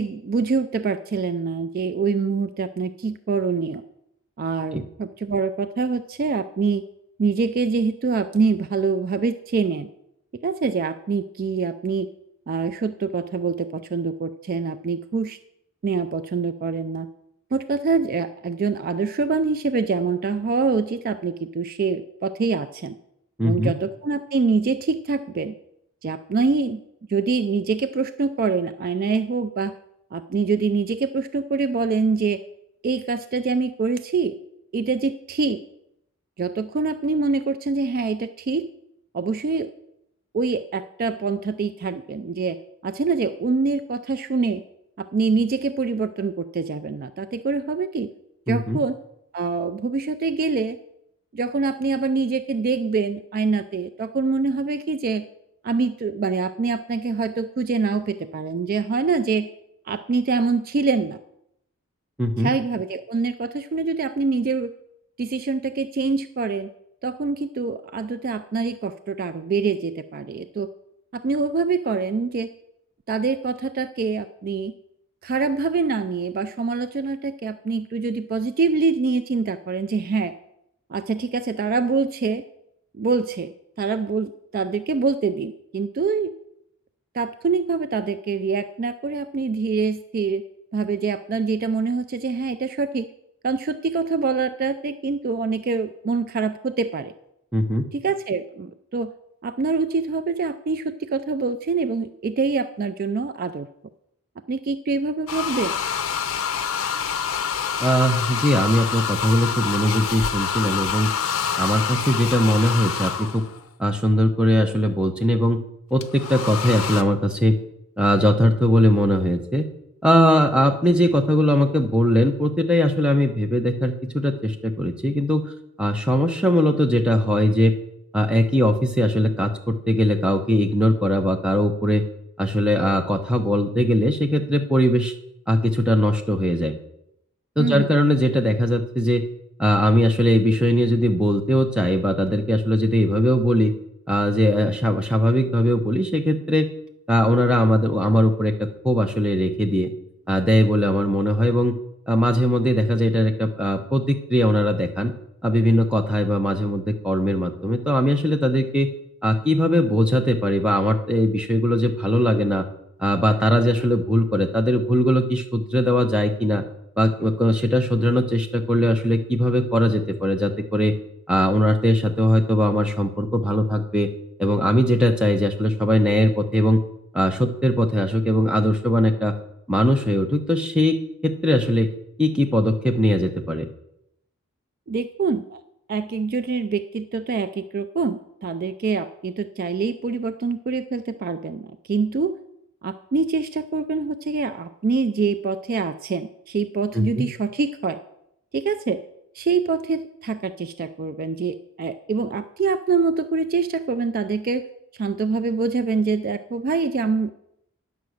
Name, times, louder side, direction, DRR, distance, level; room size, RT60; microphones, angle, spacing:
voice 1, 0.0-3.8 4.4-6.8 7.2-9.9 10.4-12.1 12.5-15.4 15.8-17.1 17.5-22.9 23.4-25.6 26.0-26.8 27.1-29.7 30.1-32.4 32.8-34.4 34.7-35.6 36.4-38.7 39.1-39.7 40.3-42.6 42.8-44.6 45.0-48.1 48.5-49.0 49.3-50.8 51.3-55.3 55.6-59.5 59.9-61.2 62.4-64.7 65.2-66.7 67.0-70.7 71.1-72.5 73.1-74.7 75.2-80.3 80.9-82.4 83.0-83.5 83.8-86.3 87.1-90.4 90.7-93.1 93.4-97.1 97.9-99.1 99.4-103.7 104.5-105.7 137.6-137.9 184.9-185.6 185.9-192.3 192.8-198.0 198.5-199.0 199.3-204.6 205.0-207.3, right 4 dB, 40° right, 10 dB, 0.3 m, -25 dB
voice 2, 23.4-23.7 48.5-48.8 62.2-62.5 97.5-97.8 107.8-111.1 111.6-113.4 113.8-115.6 115.9-117.6 118.0-119.7 120.0-125.5 125.8-127.7 128.1-132.0 132.4-135.1 135.5-136.7 137.6-139.2 139.6-143.7 144.1-146.7 147.1-149.9 150.3-151.7 152.1-155.1 155.4-158.9 159.2-162.7 163.0-166.6 167.0-170.9 171.3-174.1 174.4-176.8 177.1-179.3 179.7-181.9 182.2-183.7 196.9-197.2, equal, 5° right, 3 dB, 0.8 m, -20 dB
sound 1, 105.3-113.6 116.0-117.0, left 7 dB, 70° left, 0.6 m, -26 dB
9.4 x 6.8 x 6.3 m, 0.80 s
head